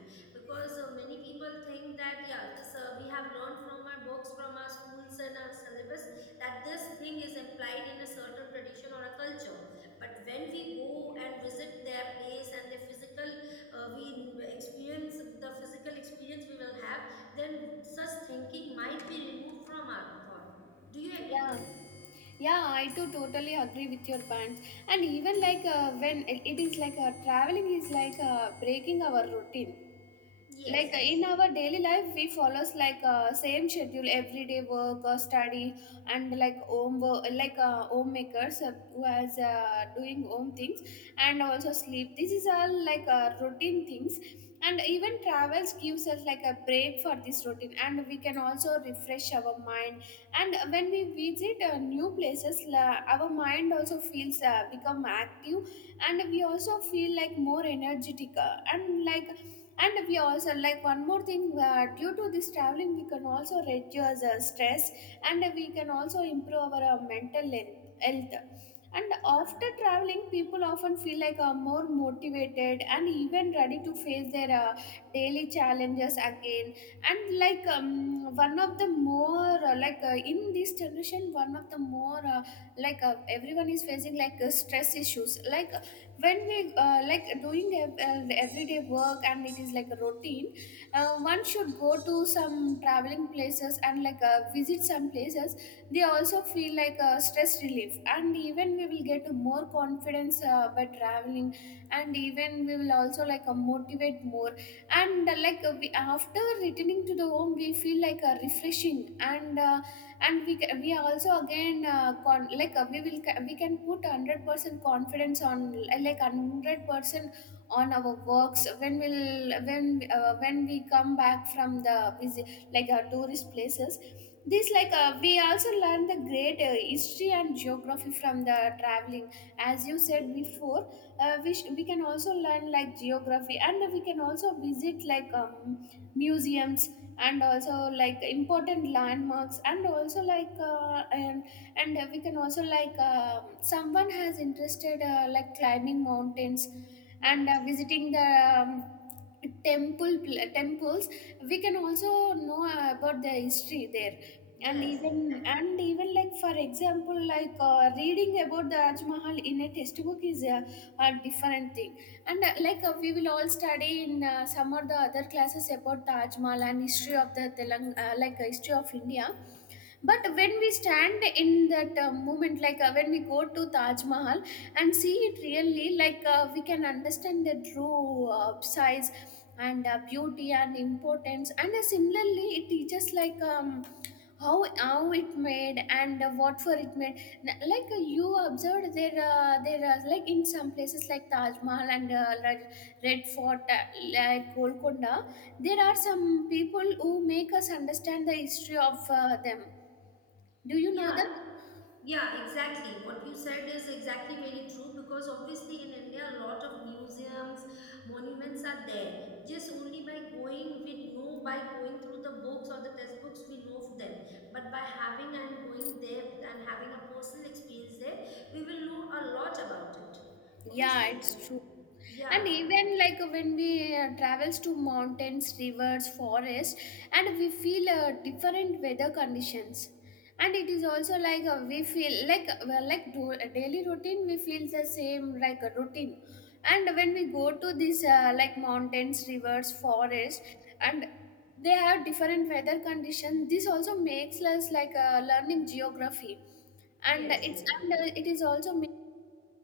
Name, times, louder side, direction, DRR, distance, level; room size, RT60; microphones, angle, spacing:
voice 1, 0.0-20.4 20.9-21.6 30.5-31.1 69.3-69.4 73.5-73.7 130.1-130.3 147.2-147.4 154.6-155.0 155.3-155.4 200.9-201.2 202.0-209.2 209.4-220.2 220.7-221.4 222.1-222.4 240.1-240.2 247.1-247.6, left 2 dB, 65° left, 2 dB, 2.3 m, -41 dB
Clock, 18.9-32.3 32.6-33.1 33.9-34.0 34.3-34.7 34.9-35.0, left 4 dB, 15° left, 1.0 m, -54 dB
voice 2, 21.3-21.6 22.4-29.8 30.7-35.7 36.1-44.3 44.6-55.7 56.0-59.3 59.8-67.7 68.0-68.4 68.9-117.4 117.7-124.0 124.4-130.9 131.2-135.8 136.1-136.9 137.2-146.7 147.2-148.9 149.4-154.3 154.6-169.4 169.7-179.2 179.6-183.9 184.4-195.3 195.6-199.7 200.6-201.3 220.7-221.6 222.0-229.9 230.4-236.2 236.6-240.5 240.8-241.1 241.6-246.4 247.0-248.9, left 7 dB, 45° left, 20 dB, 0.3 m, -29 dB
Fowl, 85.7-85.8 86.3-86.5 87.2-90.2 90.6-92.8, right 3 dB, 10° right, 0.8 m, -53 dB
16.5 x 10.0 x 6.4 m, 2.3 s
head